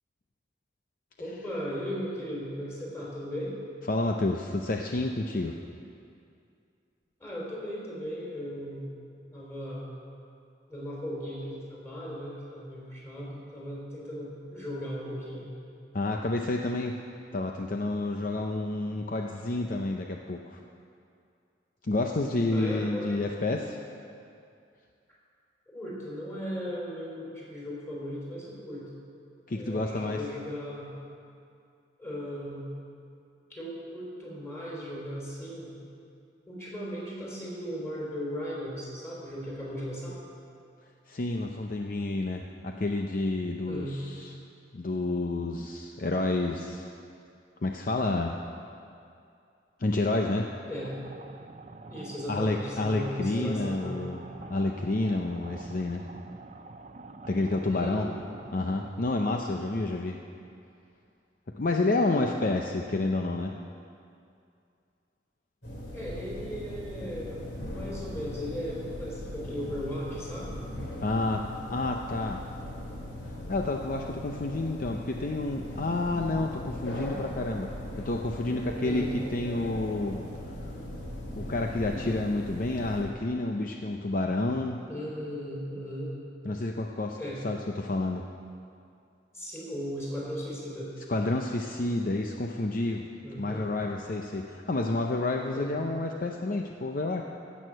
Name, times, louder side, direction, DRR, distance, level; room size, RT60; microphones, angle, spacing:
voice 1, 1.2-3.6 7.2-8.9 9.3-9.9 10.7-15.5 22.5-23.3 25.7-28.9 29.5-30.9 32.0-32.7 33.5-35.7 36.5-40.2 43.7-44.0 50.7-51.0 51.9-54.1 57.7-58.0 65.9-70.6 78.8-79.1 84.9-86.1 87.2-87.5 89.3-90.9 93.2-93.7 95.5-95.8, equal, 15° left, -6 dB, 3.9 m, -37 dB
voice 2, 3.9-5.6 15.9-17.0 17.3-20.6 21.8-23.8 29.5-30.2 41.1-44.3 44.7-46.9 47.6-48.3 49.8-50.5 52.3-54.2 54.5-56.0 57.3-58.1 58.5-60.2 61.6-63.6 71.0-72.4 73.2-77.7 78.0-80.2 80.6-80.7 81.4-84.8 86.4-87.2 87.4-88.2 91.1-93.1 93.4-97.2, left 2 dB, 50° left, 2 dB, 0.6 m, -29 dB
sound 1, 50.8-58.9, right 3 dB, 40° right, 0.6 m, -46 dB
sound 2, 65.6-83.1, left 1 dB, 75° left, 3.0 m, -39 dB
16.0 x 6.4 x 7.5 m, 2.5 s
head